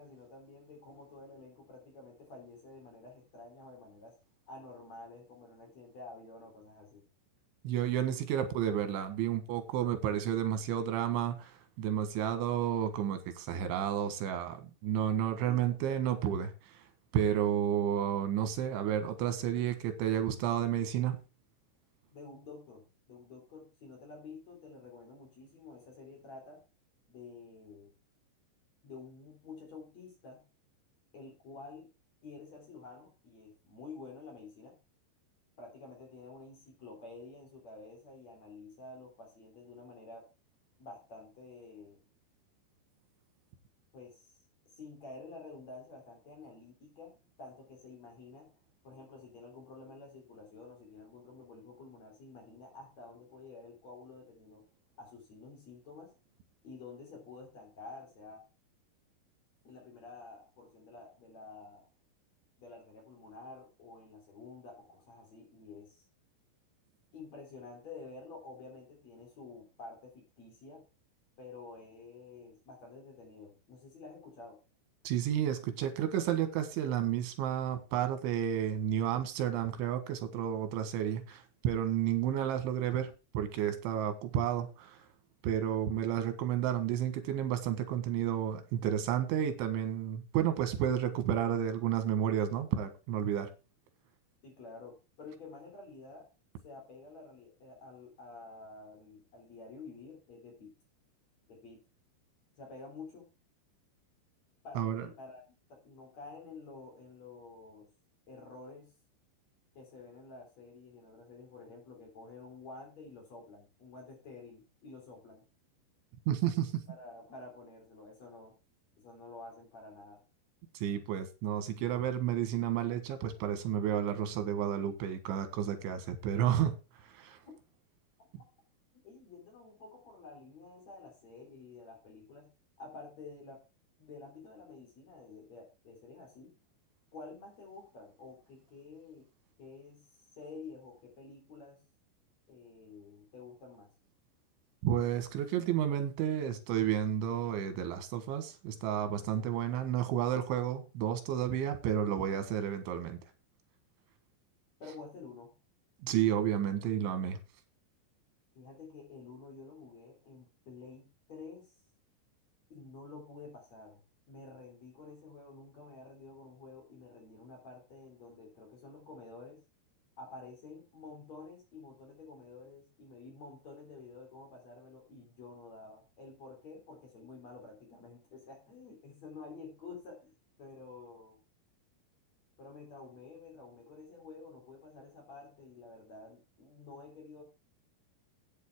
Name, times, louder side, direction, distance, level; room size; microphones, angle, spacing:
voice 1, 0.0-4.1 4.5-7.0 15.5-15.8 22.1-26.6 27.1-27.9 28.8-30.4 31.1-31.9 32.2-34.8 35.6-40.3 40.8-42.0 43.9-44.4 44.7-47.1 47.4-48.5 48.8-54.6 55.0-56.1 56.6-58.4 59.6-61.9 62.6-66.0 67.1-70.9 71.4-74.6 94.4-96.3 96.6-100.7 101.5-101.8 102.6-103.3 104.6-105.4 105.7-107.9 108.3-108.9 109.7-115.4 116.9-118.5 119.0-120.2 129.0-132.5 132.8-133.6 134.0-136.5 137.1-139.3 139.6-141.8 142.5-143.9 154.8-155.5 158.5-161.7 162.7-164.0 164.3-169.6 170.2-180.3 180.6-181.4 182.6-187.4, left 3 dB, 40° left, 4.4 m, -50 dB
voice 2, 7.6-16.5 17.1-21.2 75.1-85.0 85.4-93.5 104.8-105.1 116.3-116.8 120.8-126.8 127.1-127.4 144.8-153.2 156.0-157.4, right 10 dB, 90° right, 3.9 m, -31 dB
9.5 x 8.7 x 4.7 m
omnidirectional pair, 5.2 m